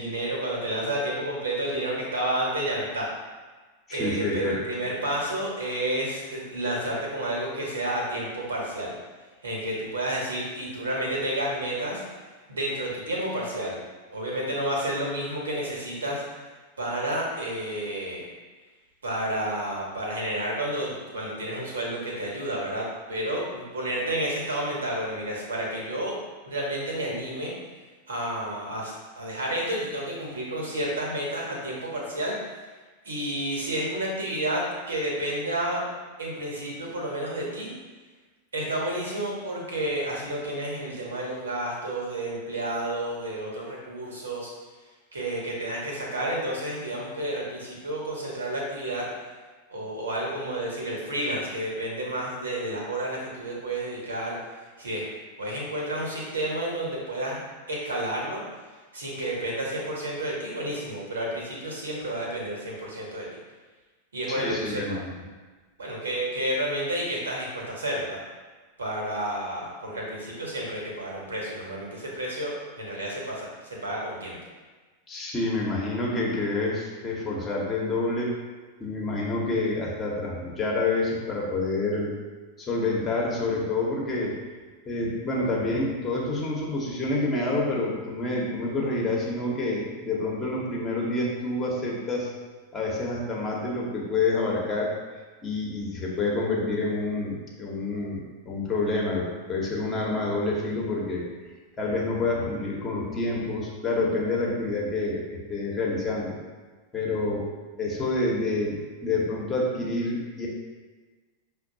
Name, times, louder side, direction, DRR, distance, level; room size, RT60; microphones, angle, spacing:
voice 1, 0.0-3.1 3.9-8.9 9.4-12.0 12.5-13.8 14.1-16.2 16.8-18.3 19.0-26.2 26.5-27.5 28.1-32.3 33.0-35.8 36.2-37.7 38.5-44.5 45.1-49.0 49.7-54.4 54.8-55.1 55.4-57.4 57.7-58.4 58.9-63.3 64.1-65.0 65.8-68.2 68.8-73.5 73.8-74.4, right 1 dB, 70° right, -3 dB, 1.0 m, -30 dB
voice 2, 3.9-4.6 64.4-65.1 75.1-78.3 78.8-82.1 82.6-84.3 84.8-92.3 92.7-94.9 95.4-101.2 101.8-105.2 105.5-106.4 106.9-107.5 107.8-110.5, left 2 dB, 25° left, -3 dB, 0.9 m, -28 dB
5.8 x 2.2 x 2.7 m, 1.3 s
figure-of-eight pair, 90°, 0 cm